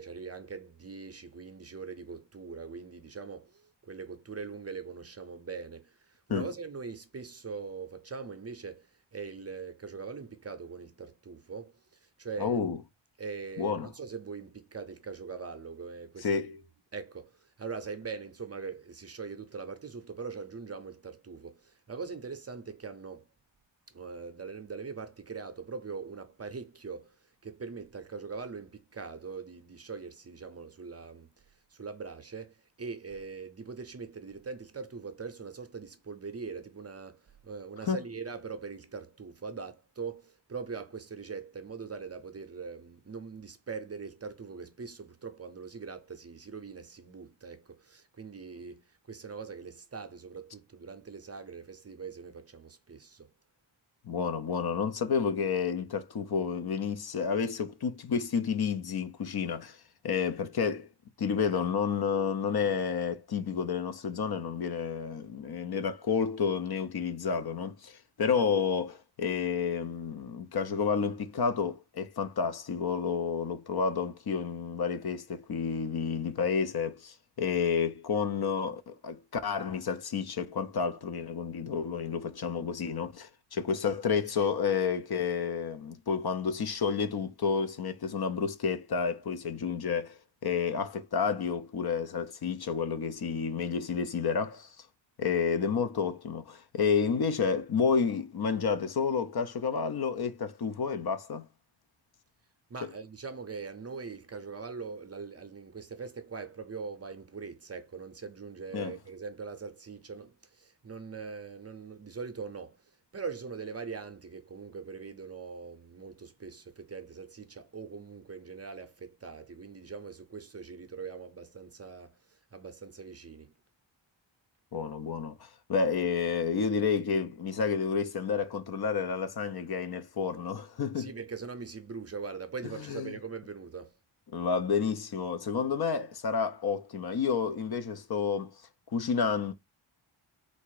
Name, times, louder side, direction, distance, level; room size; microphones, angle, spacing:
voice 1, 0.0-12.6 13.2-16.5 16.9-23.3 23.9-27.2 27.4-31.4 31.7-53.3 84.4-84.5 102.7-112.8 113.1-123.5 131.0-134.0, right 5 dB, 30° right, 0.6 m, -42 dB
voice 2, 12.4-12.8 13.6-13.9 16.2-16.6 37.9-38.0 54.1-59.8 60.0-60.9 61.2-94.8 95.2-101.5 108.7-109.0 124.7-131.1 132.9-133.1 134.3-138.5 138.9-139.5, left 6 dB, 50° left, 0.6 m, -30 dB
4.1 x 2.5 x 4.6 m
wide cardioid pair, 105°, 48 cm